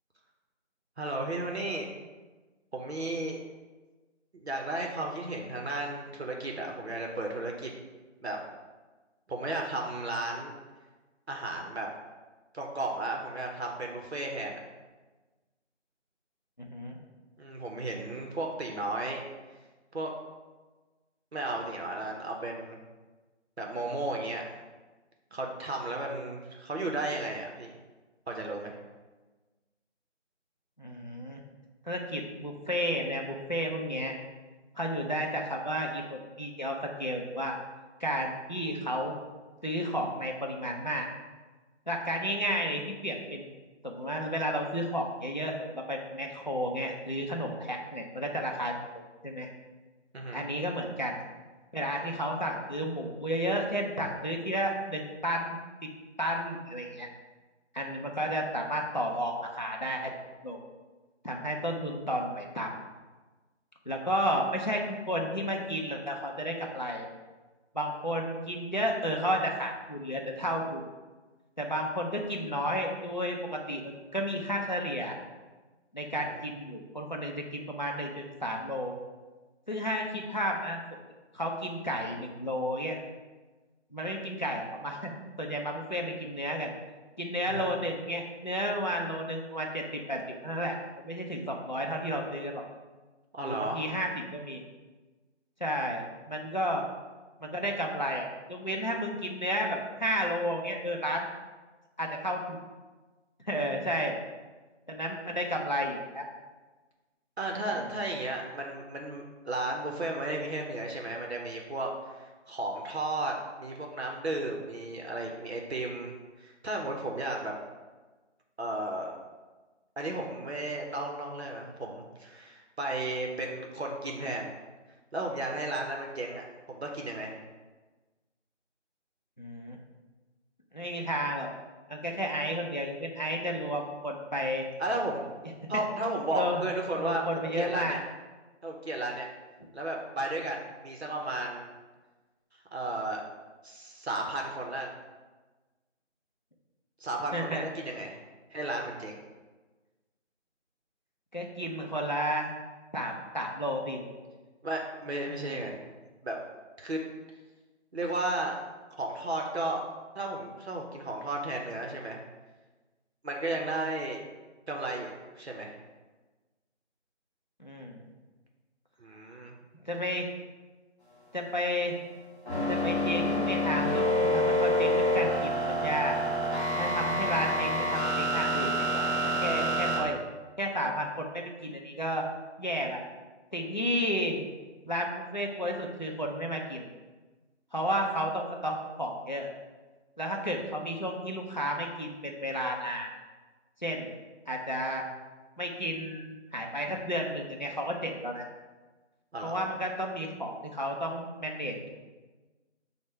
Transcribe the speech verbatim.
ฮัลโหลพี่โทนี่ผมมีอยากได้ความคิดเห็นทางด้านธุรกิจอะผมอยากจะเปิดธุรกิจแบบผมไม่อยากทำร้านอาหารแบบกล่องๆแล้วผมอยากทำเป็นบุฟเฟ่ต์แทนอะอือหืออืมผมเห็นพวกตีน้อยพวกไม่เอาตีน้อยแล้วกันเอาเป็นแบบโมโม่อย่างเงี้ยเขาทำแล้วมันเขาอยู่ได้ยังไงอะพี่พอจะรู้ไหมอืมธุรกิจบุฟเฟ่ต์แนวบุฟเฟ่ต์พวกเนี้ยเขาอยู่ได้จากคำว่า economy of scale หรือว่าการที่เขาซื้อของในปริมาณมากหลักการง่ายๆเลยที่เปรียบเป็นสมมติว่าเวลาเราซื้อของเยอะๆสมมติเราไปแมคโครเงี้ยซื้อขนมแพ็คเนี่ยมันก็จะราคาถูกใช่ไหมอือฮึอันนี้ก็เหมือนกันเวลาที่เขาสั่งซื้อหมูเยอะๆเช่นสั่งซื้อทีละหนึ่งตันสิบตันอะไรเงี้ย อันนี้มันก็จะสามารถต่อรองราคาได้ลดลงทำให้ต้นทุนต่อหน่วยต่ำแล้วก็ไม่ใช่ทุกคนที่มากินแล้วเขาจะได้กำไรบางคนกินเยอะเออเขาอาจจะขาดทุนเหลือแต่เท่าทุนแต่บางคนก็กินน้อยโดยปกติมันก็มีค่าเฉลี่ยในการกินอยู่คนคนหนึ่งจะกินประมาณหนึ่งจุดสามโลซึ่งถ้าคิดภาพนะสมมติเขากินไก่หนึ่งโลเนี่ยมันไม่กินไก่หรอกเขามาส่วนใหญ่มาบุฟเฟ่ต์มันกินเนื้อกัน กินเนื้อโลอือฮึหนึ่งเนี่ยเนื้อประมาณโลหนึ่งประมาณเจ็ดสิบแปดสิบเท่านั้นแหละมันไม่ใช่ถึงสองร้อยเท่าที่เราซื้อกันหรอกหรืออ๋อเหรอบางทีห้าสิบก็มีใช่มันก็มันก็ได้กำไรอ่ะยกเว้นถ้ามึงกินเนื้อแบบห้าโลอย่างเงี้ยเออร้านอาจจะเข้าทุนเออใช่ฉะนั้นมันได้กำไรอยู่แล้วอ่าถ้าเออถ้าอย่างเงี้ยมันมันร้านบุฟเฟ่ต์มันไม่ได้มีแค่เนื้อใช่ไหมมันจะมีพวกของทอดมีพวกน้ำดื่มมีอะไรอีกมีไอติมถ้าสมมติผมอยากแบบเอ่ออันนี้ผมไม่นอกนอกเรื่องนะผมไปเป็นคนกินแทนแล้วผมอยากให้ร้านนั้นมันเจ๊งอ่ะผมต้องกินยังไงอืมไม่มีทางหรอกมันก็แค่ไอซ์คนเดียวยกเว้นไอซ์จะรวมคนไป อ่ะถ้าผมถ้าถ้าผมบ รวมอกเพื่อนทุกคนว่าผมรวมคนไปเกลียดร้านเนี้ยเยอะมากถ้าผมเกลียดร้านเนี้ยแล้วแบบไปด้วยกันมีสักประมาณเอ่อสามพันคนแล้วกัน สามพันคนนี้ต้องกินยังไงให้ร้านมันเจ๊งก็กินคนละสามสามโลสิไม่ไม่ไม่ใช่อย่างนั้นแบบคือเรียกว่าของทอดก็ถ้าผมถ้าผมกินของทอดแทนเนื้อใช่ไหมมันก็ยังได้กำไรอยู่ใช่ไหมอืม อืมจะไปจะไปจะไปเจ๊งในทางที่ทำให้เขาเจ๊งด้วยการกินมันยากถ้าทำให้ร้านเจ๊งจะทำเจ๊งทางอื่นดีกว่าแค่แค่พอยแค่สามพันคนไม่ไปกินอันนี้ก็แย่ละสิ่งที่ร้านบุฟเฟ่ต์กลัวที่สุดคือคนไม่มากินเพราะว่าเขาต้องสต็อกของเยอะแล้วถ้าเกิดเขามีช่วงที่ลูกค้าไม่กินเป็นเวลานานอะเช่นอาจจะไม่กินหายไปสักเดือนหนึ่งอันเนี้ยเขาก็เจ็บแล้วนะ อ๋อเหรอเพราะว่ามันก็ต้องมีของที่เขาต้อง manage อยู่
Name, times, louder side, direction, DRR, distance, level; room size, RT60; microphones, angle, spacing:
voice 1, 1.0-1.9 2.7-3.4 4.3-7.7 8.2-8.4 9.3-10.5 11.3-11.9 12.5-14.6 17.4-19.2 19.9-20.1 21.3-22.8 23.6-24.4 25.3-27.7 28.3-28.8 50.1-50.4 76.1-76.3 87.5-87.7 93.3-93.9 107.4-117.5 118.6-119.2 120.0-124.5 125.1-127.4 134.8-135.3 135.7-137.2 137.6-138.0 138.6-139.3 139.7-141.7 142.7-143.2 143.6-144.9 147.0-148.2 148.5-149.2 154.6-155.8 156.2-156.4 156.8-157.0 157.9-158.6 159.0-159.8 160.1-162.2 163.2-164.2 164.7-165.7 169.0-169.5 199.3-199.6, right 2 dB, 60° right, 1 dB, 0.7 m, -34 dB
voice 2, 16.6-17.0 30.8-31.4 31.8-34.2 34.7-37.6 38.0-39.1 39.6-41.1 41.9-43.4 43.8-48.7 49.2-49.5 50.3-51.2 51.7-55.6 56.2-57.1 57.7-60.2 60.4-60.6 61.2-62.7 63.9-67.1 67.7-70.8 71.6-75.2 75.9-78.9 79.7-80.8 81.3-83.0 83.9-85.1 85.4-86.7 87.2-90.8 91.0-92.6 93.4-94.6 95.6-96.8 97.4-101.3 102.0-102.6 103.5-104.2 104.9-106.3 107.7-108.0 129.4-129.8 130.7-131.5 131.9-134.7 136.3-136.7 137.0-138.0 147.3-147.6 151.3-152.5 152.9-154.2 155.3-155.7 167.6-168.0 169.8-170.3 171.3-171.9 172.7-176.2 176.8-180.2 180.6-182.2 182.6-183.0 183.5-184.4 184.9-186.8 187.7-189.5 190.2-193.1 193.8-194.1 194.5-195.0 195.6-198.5 199.4-201.9, equal, 40° left, 0 dB, 0.4 m, -32 dB
sound 1, 172.4-180.0, equal, 15° left, 1.2 m, -27 dB
5.2 x 2.1 x 4.4 m, 1.3 s
figure-of-eight pair, 175°, 36 cm